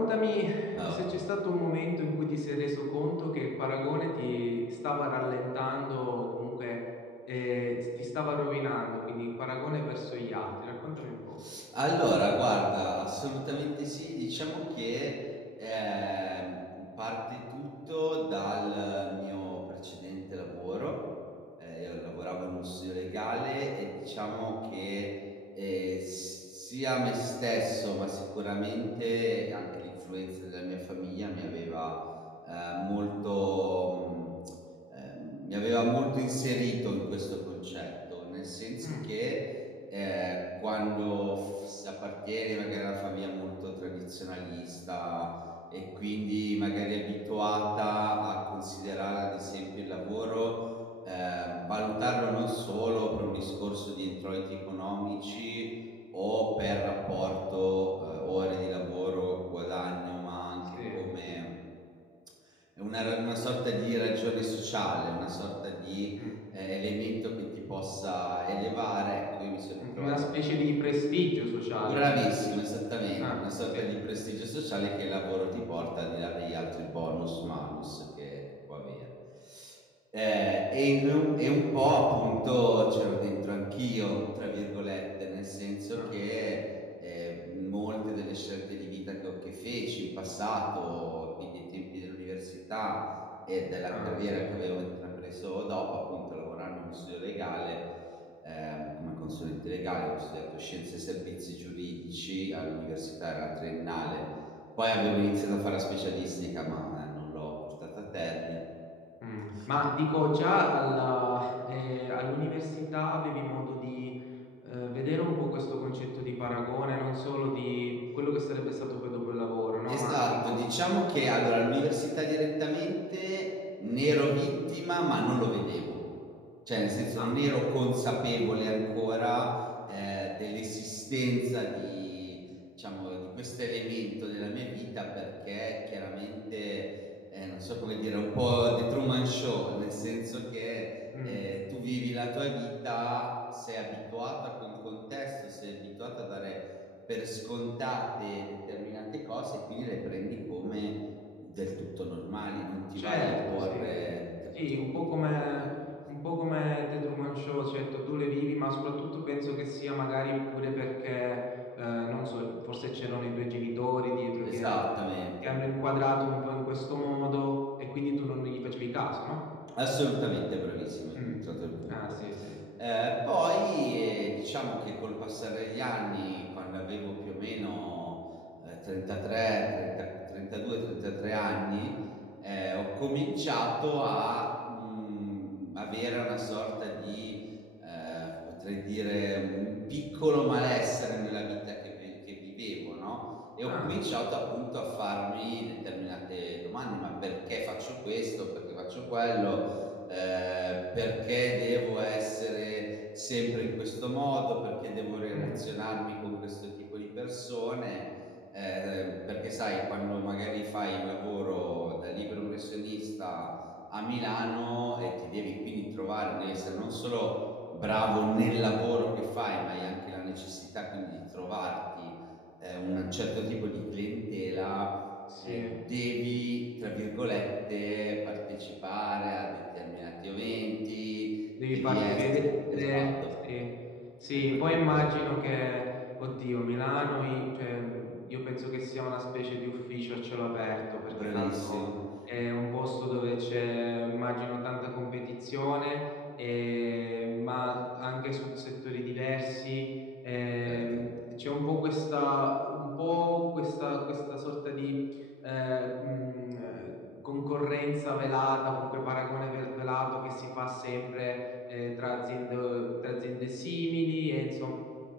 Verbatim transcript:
Raccontami se c'è stato un momento in cui ti sei reso conto che il paragone ti stava rallentando o comunque, ehm, s ti stava rovinando, quindi il paragone verso gli altri. Raccontami un po'. Allora guarda, assolutamente sì. Diciamo che, ehm, parte tutto dal mio precedente lavoro. Ehm, io lavoravo in uno studio legale e diciamo che, ehm, s sia me stesso, ma sicuramente anche l'influenza della mia famiglia mi aveva, ehm, molto mhmm, ehm, mi aveva molto inserito in questo concetto, nel senso Mh, che, ehm, quando f si appartieni magari a una famiglia molto tradizionalista e quindi magari abituata a considerare ad esempio il lavoro, ehm, valutarlo non solo per un discorso di introiti economici o per rapporto, ehm, ore di lavoro, guadagno, ma anche sì, come è una ra una sorta di ragione sociale, una sorta di, mh. ehm, elemento che ti possa elevare. Ecco, io mi son Mh, una ritrovato. specie di prestigio sociale quindi. Bravissimo, esattamente, una Ah, sorta di okay. prestigio sociale che il lavoro ti porta al di là degli altri bonus, malus che che può avere. Ehm, e in un e un po' appunto c'ero dentro anch'io, tra virgolette, nel senso Ah, che, ehm, molte delle scelte di vita che ho che feci in passato, quindi ai tempi dell'università e della ah, carriera che sì. avevo intrapreso dopo, appunto lavorando in uno studio legale, ehm, come consulente legale, ho studiato scienze e servizi giuridici all'università, era la triennale. Poi avevo iniziato a fare la specialistica, ma, ehm, non l'ho portata a termine. Mh, ma dico già alla ehm, all'università avevi modo di, ehm, vedere un po' questo concetto di paragone, non solo di quello che sarebbe stato poi dopo il lavoro, no, ma Esatto, dico diciamo che allora all'università direttamente ne ero vittima, ma non lo vedevo. Cioè nel senso non ah, ero consapevole ancora, ehm, dell'esistenza di diciamo, di questo elemento nella mia vita perché chiaramente, ehm, non so come dire, un po' The Truman Show, nel senso che, mh, ehm, tu vivi la tua vita, sei abituato a quel contesto, sei abituato a dare per scontate determinate cose e quindi le prendi come del tutto normali, non ti vai a certo, sì. porre, Sì, capito, un po' dei come problemi. un po' come The Truman Show, certo tu le vivi, ma soprattutto penso che sia magari pure perché, ehm, non so, forse c'erano i tuoi genitori dietro che ti Esattamente. hanno inquadrato un po' in questo modo e quindi tu non gli facevi caso, no? Assolutamente, bravissimo, hai Mh. centrato il Ah, punto. sì, sì. Ehm, poi, ehm, diciamo che col passare degli anni, quando avevo più o meno, ehm, trentatré, trenta trentadue, trentatré anni, ehm, ho cominciato a, mhmm, avere una sorta di, ehm, potrei dire un piccolo malessere nella vita che ve che vivevo, no, e ho Ah, cominciato appunto a farmi determinate domande: "Ma perché faccio questo? Perché faccio quello? Ehm, perché devo essere sempre in questo modo? Perché devo mh, relazionarmi con questo tipo di persone?" Ehm, perché sai quando magari fai un lavoro da libero professionista a Milano e ti devi quindi trovare devi essere non solo bravo nel lavoro che fai, ma hai anche la necessità quindi di trovarti, ehm, un certo tipo di clientela, ehm, sì. devi, tra virgolette, "partecipare" a determinati eventi, Devi devi farti essere vedere, esatto, sì. Sì, poi immagino che oddio Milano i cioè, mhmm, io penso che sia una specie di ufficio a cielo aperto, perché tanto bravissimo. è un posto dove c'è immagino tanta competizione, ehm, ma anche su settori diversi, Certo. ehm, c'è un po' questa un po' questa questa sorta di, ehm, mhmm, ehm, concorrenza velata, comunque paragone vel velato che si fa sempre ehm, tra aziende tra aziende simili e insom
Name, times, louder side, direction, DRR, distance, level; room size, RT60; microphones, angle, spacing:
voice 1, 0.0-6.8 7.3-11.4 24.3-24.5 38.8-39.1 60.8-61.0 66.2-66.4 69.8-72.5 73.2-73.4 73.7-73.9 85.9-86.2 93.9-94.5 105.0-105.2 109.2-114.1 114.6-120.2 120.5-120.6 127.2-127.3 141.1-141.4 153.0-154.0 154.5-155.7 156.1-161.4 161.8-164.8 165.4-169.4 171.1-171.4 171.9-172.6 193.7-193.9 205.3-205.6 225.3-225.8 231.6-232.4 232.7-233.1 233.5-233.7 234.2-235.9 236.2-241.8 242.3-246.0 246.4-249.8 250.2-251.1 251.4-255.0 255.4-256.9 257.2-261.4 261.7-264.7, left 2 dB, 80° left, 1 dB, 1.1 m, -32 dB
voice 2, 11.4-15.2 15.6-21.0 21.6-25.1 25.5-32.0 32.4-34.3 34.9-39.4 39.9-45.3 45.7-50.5 51.0-55.7 56.1-60.6 60.9-61.5 62.8-66.1 66.5-67.3 67.7-70.6 71.8-78.4 78.7-79.1 79.4-79.8 80.1-86.6 87.0-93.0 93.5-97.8 98.4-104.2 104.8-107.5 107.8-108.6 109.5-109.7 119.9-123.5 123.8-126.0 126.7-132.4 132.8-136.8 137.3-140.9 141.2-146.6 147.1-150.9 151.4-154.3 155.6-155.7 164.4-165.3 169.7-172.0 172.4-178.2 178.6-181.9 182.4-187.3 187.8-193.2 193.6-202.8 203.1-208.0 208.5-213.5 213.9-217.3 217.7-222.1 222.6-224.9 225.4-231.4 231.7-232.2 232.7-233.3 241.1-241.9 250.6-251.0, right 1 dB, 25° right, -2 dB, 1.3 m, -33 dB
9.6 x 4.2 x 2.8 m, 2.5 s
cardioid pair, 105°, 18 cm